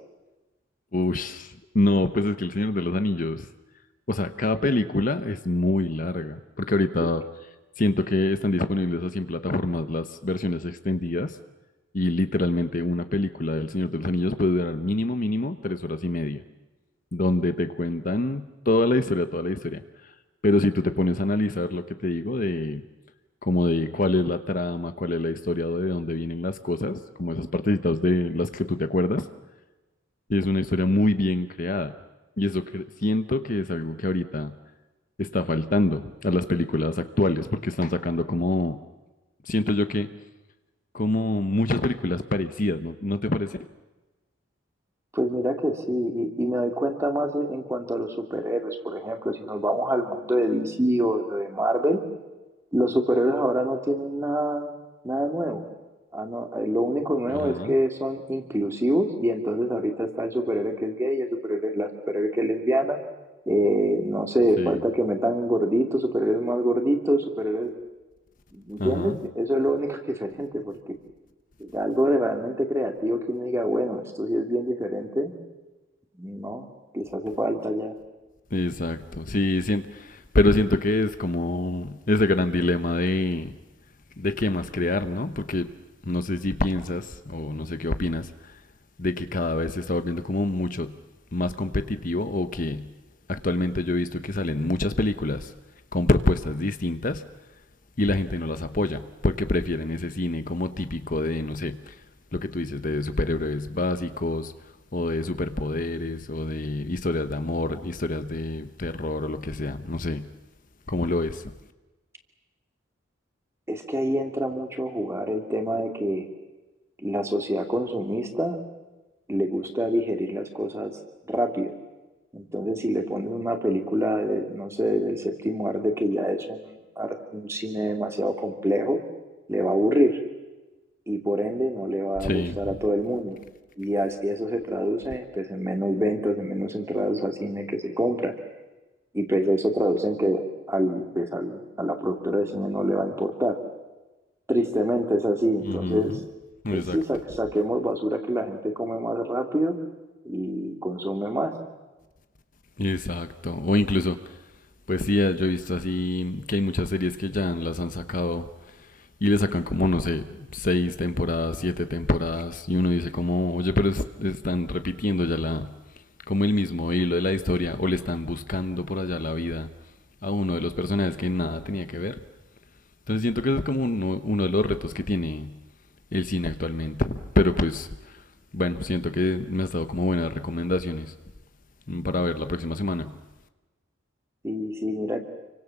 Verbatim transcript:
Uy, no, pues es que El Señor de los Anillos, o sea, cada película es muy larga, porque ahorita siento que están disponibles así en plataformas las versiones extendidas y literalmente una película del Señor de los Anillos puede durar mínimo, mínimo tres horas y media, donde te cuentan toda la historia, toda la historia. Pero si tú te pones a analizar lo que te digo de como de cuál es la trama, cuál es la historia, de dónde vienen las cosas, como esas partecitas de las que tú te acuerdas, y es una historia muy bien creada. Y eso que siento que es algo que ahorita está faltando a las películas actuales, porque están sacando como, siento yo que, como muchas películas parecidas, ¿no? ¿No te parece? Pues mira que sí, y, y me doy cuenta más en, en cuanto a los superhéroes, por ejemplo, si nos vamos al mundo de D C o de Marvel, los superhéroes ahora no tienen nada, nada nuevo. Ah, no, eh, lo único nuevo es Ajá. que son inclusivos y entonces ahorita está el superhéroe que es gay, el superhéroe, la superhéroe que es lesbiana, eh, no sé, falta Sí. que metan gorditos, superhéroes más gorditos, superhéroes, Ajá. ¿entiendes? Eso es lo único diferente porque algo de realmente creativo que uno diga, bueno, esto sí es bien diferente, no, quizás hace falta ya. Exacto. Sí, siento, pero siento que es como ese gran dilema de, de qué más crear, ¿no? Porque no sé si piensas o no sé qué opinas de que cada vez se está volviendo como mucho más competitivo o que actualmente yo he visto que salen muchas películas con propuestas distintas y la gente no las apoya porque prefieren ese cine como típico de, no sé, lo que tú dices de superhéroes básicos o de superpoderes o de historias de amor, historias de terror o lo que sea, no sé, ¿cómo lo es? Es que ahí entra mucho a jugar el tema de que la sociedad consumista le gusta digerir las cosas rápido. Entonces, si le ponen una película de, no sé, del séptimo arte, que ya es un, ar- un cine demasiado complejo, le va a aburrir y por ende no le va a Sí, gustar a todo el mundo. Y así eso se traduce pues, en menos ventas, en menos entradas al cine que se compra. Y pues eso traduce en que al, pues, al- a la productora de cine no le va a importar. Tristemente es así, ujú, entonces, pues sí, exacto. sa- saquemos basura que la gente come más rápido y consume más. Exacto. O incluso, pues sí, yo he visto así que hay muchas series que ya las han sacado y le sacan como, no sé, seis temporadas, siete temporadas y uno dice como, oye, pero es- están repitiendo ya la, como el mismo hilo de la historia o le están buscando por allá la vida a uno de los personajes que nada tenía que ver. Entonces siento que eso es como uno, uno de los retos que tiene el cine actualmente. Pero pues, bueno, siento que me has dado como buenas recomendaciones para ver la próxima semana. Y sí, mira,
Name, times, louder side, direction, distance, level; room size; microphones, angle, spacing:
voice 1, 0.9-3.5 4.1-7.3 7.8-11.4 11.9-16.4 17.1-19.8 20.4-22.8 23.4-29.3 30.3-31.9 32.4-34.6 35.2-38.8 39.4-40.1 40.9-43.6 57.3-57.7 64.6-64.8 68.8-69.2 78.5-83.6 84.2-85.7 86.1-88.6 89.0-91.0 91.3-92.9 93.3-95.5 95.9-97.3 98.0-102.0 102.3-104.5 104.9-110.3 110.9-111.5 132.2-132.8 145.6-146.2 146.6-147.0 152.8-154.3 154.9-158.5 158.7-165.8 166.3-169.7 170.2-172.2 173.1-175.6 176.1-178.2 178.5-181.2 181.9-183.2, left 2 dB, 45° left, 1.0 m, -26 dB
voice 2, 45.1-52.0 52.7-54.7 55.0-55.6 56.1-63.0 63.5-67.7 68.5-71.0 71.6-75.3 76.2-76.7 76.9-77.9 113.7-116.3 117.0-118.6 119.3-121.0 121.3-121.7 122.3-129.0 129.5-130.2 131.1-133.4 133.8-138.3 139.1-143.6 144.5-146.1 146.7-149.8 150.2-151.5 184.4-185.2, equal, 15° right, 2.7 m, -26 dB
29.5 x 24.5 x 7.3 m
head